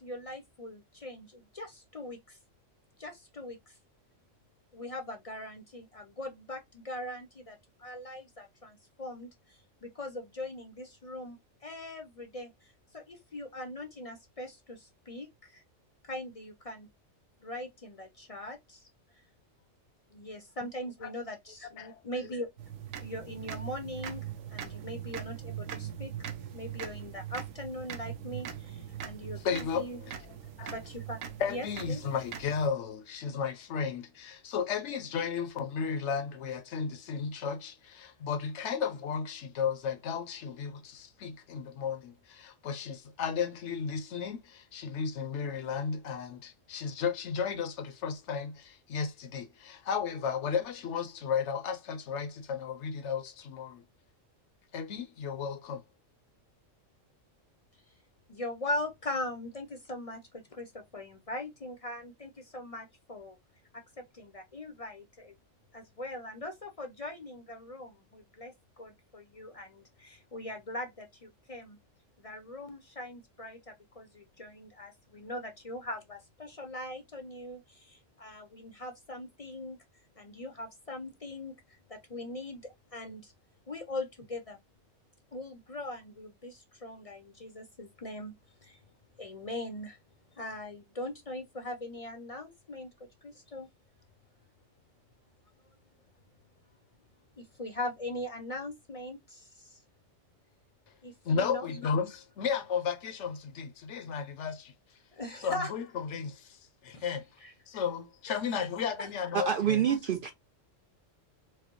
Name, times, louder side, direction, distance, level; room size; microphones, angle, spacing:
voice 1, 0.0-2.4 3.0-3.8 4.7-15.6 16.0-16.9 17.4-19.2 20.1-22.5 23.0-30.0 30.7-32.0 57.7-58.0 58.3-63.4 64.0-65.4 65.7-71.8 72.2-79.8 80.2-83.3 83.7-84.6 85.3-88.8 89.2-90.0 90.3-93.7 97.4-99.8 101.0-101.7 105.1-105.7 106.9-107.0 107.4-107.5 108.3-108.7 109.0-109.1, left 1 dB, 40° left, 0.5 m, -41 dB
sound 1, 22.6-32.7, right 9 dB, 85° right, 1.0 m, -41 dB
voice 2, 29.4-29.9 30.6-30.7 31.4-53.8 54.7-55.8 101.3-104.7 105.4-105.8 106.1-107.3 107.7-109.9, left 6 dB, 70° left, 0.9 m, -34 dB
voice 3, 109.3-110.3, right 9 dB, 60° right, 0.5 m, -27 dB
4.8 x 2.0 x 3.0 m
omnidirectional pair, 1.3 m